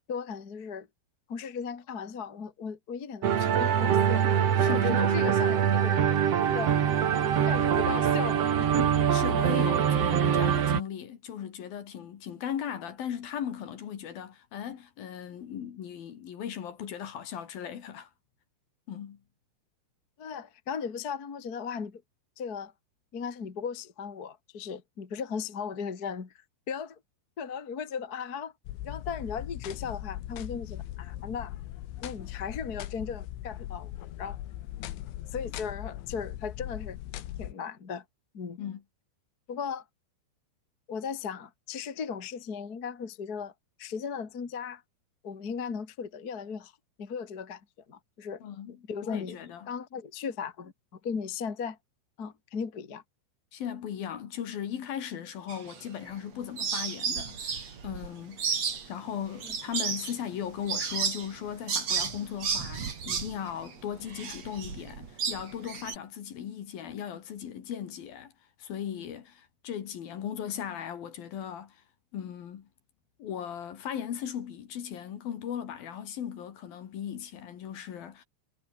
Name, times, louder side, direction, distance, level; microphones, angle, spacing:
voice 1, 0.1-0.9 1.3-4.2 4.6-6.7 7.5-8.9 20.2-22.0 22.4-22.7 23.1-27.0 27.4-28.5 28.8-31.5 32.0-33.9 34.2-34.4 35.3-37.0 37.4-38.0 38.3-38.6 39.5-39.8 40.9-43.5 43.8-44.8 45.2-46.7 47.0-47.6 47.9-48.4 48.9-49.4 49.7-51.8 52.2-53.0 59.4-59.5, left 6 dB, 35° left, 1.5 m, -37 dB
Epic Orchestra, 3.2-10.8, right 8 dB, 55° right, 1.8 m, -24 dB
voice 2, 4.6-5.4 9.1-18.1 18.9-19.2 38.6-38.8 48.4-49.7 53.5-58.6 58.9-68.3 68.6-71.8 72.1-72.7 73.2-78.2, left 9 dB, 55° left, 3.5 m, -37 dB
sound 1, 28.6-37.5, left 14 dB, 80° left, 3.7 m, -39 dB
sound 2, 55.5-56.3 56.6-66.0, right 6 dB, 40° right, 3.8 m, -33 dB
omnidirectional pair, 5.5 m